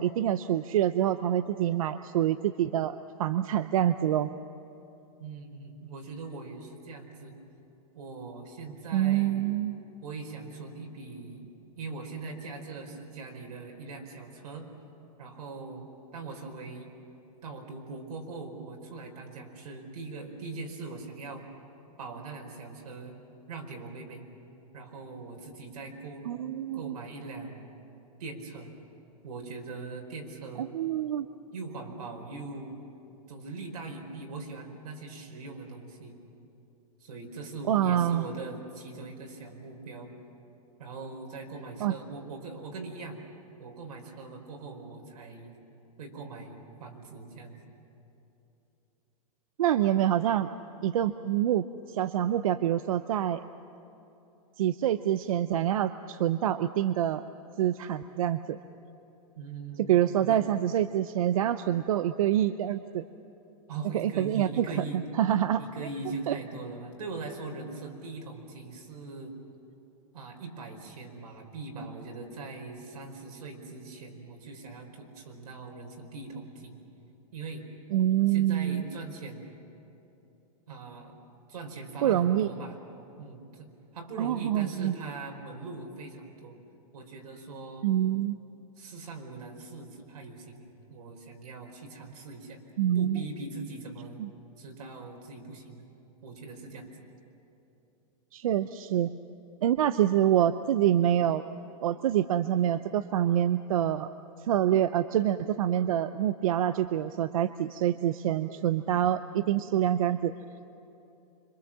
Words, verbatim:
一定的储蓄了之后，才会自己买属于自己的房产这样子咯。嗯，我觉得我也是这样子。我现在嗯我也想存一笔，因为我现在驾着是家里的一辆小车，然后当我成为当我读博过后，我出来当讲师，第一个第一件事，我想要把我那辆小车让给我妹妹，然后我自己再购购哦买一辆电车。我觉得电车哦又环保又，总之利大于弊。我喜欢那些实用的东西，所以这是也是我哇的其中一个小目标。然后再购买哇车，我我跟我跟你一样，我购买车了过后，我才会购买房子这样子。那你有没有好像一个目小小目标，比如说在几岁之前想要存到一定的资产这样子？就比嗯，如说在三十岁之前想要存够一个亿这样子哦，一，OK，可是应该个亿，一个亿，不可能，哈哈哈。一个亿就太多了吧？对我来说，人生第一桶金是啊一百千马币吧。我觉得在三十岁之前，我就想要存存到人生第一桶金，因为现在嗯，赚钱啊、赚钱方不案很容易多嘛。嗯，这它不容易，但是哦，它门路非常多。我觉得说嗯世上无难事，只怕有心人。我想要去尝试一下，不逼一嗯，逼自己，怎么知道自己不行呢？我觉得是这样子。确实，嗯，那其实我自己没有，我自己本身没有这个方面的策略，呃，就没有这方面的目标啦。就比如说在几岁之前存到一定数量这样子，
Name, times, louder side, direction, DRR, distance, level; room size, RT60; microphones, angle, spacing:
voice 1, 0.0-4.3 8.9-9.8 26.3-27.0 30.6-31.3 37.7-38.2 41.8-41.9 49.6-50.5 50.8-53.4 54.6-57.2 57.6-58.6 59.9-63.0 63.9-64.8 65.2-65.6 66.3-66.4 77.9-78.8 82.0-82.5 84.2-85.0 87.8-88.4 92.8-93.2 94.2-94.3 98.3-99.1 99.6-101.4 101.8-104.1 104.4-110.3, right 11 dB, 65° right, 12 dB, 0.6 m, -26 dB
voice 2, 5.2-7.3 7.9-9.4 10.0-11.5 11.8-14.7 15.2-15.8 16.1-16.9 17.4-21.5 22.0-23.2 23.5-24.3 24.7-26.3 26.7-27.7 28.2-28.8 29.2-30.7 31.5-32.8 33.3-36.2 37.0-40.1 40.8-43.2 43.6-45.5 46.0-47.6 59.4-59.9 60.2-60.4 63.7-65.0 65.6-69.3 70.1-76.8 77.3-77.7 78.3-79.5 80.7-81.1 81.5-82.8 83.2-86.6 86.9-87.9 88.8-92.6 92.9-94.2 94.6-95.9 96.2-96.9, right 3 dB, 90° right, 2 dB, 4.8 m, -41 dB
26.0 x 24.5 x 7.4 m, 2.9 s
supercardioid pair, 180°, 19 cm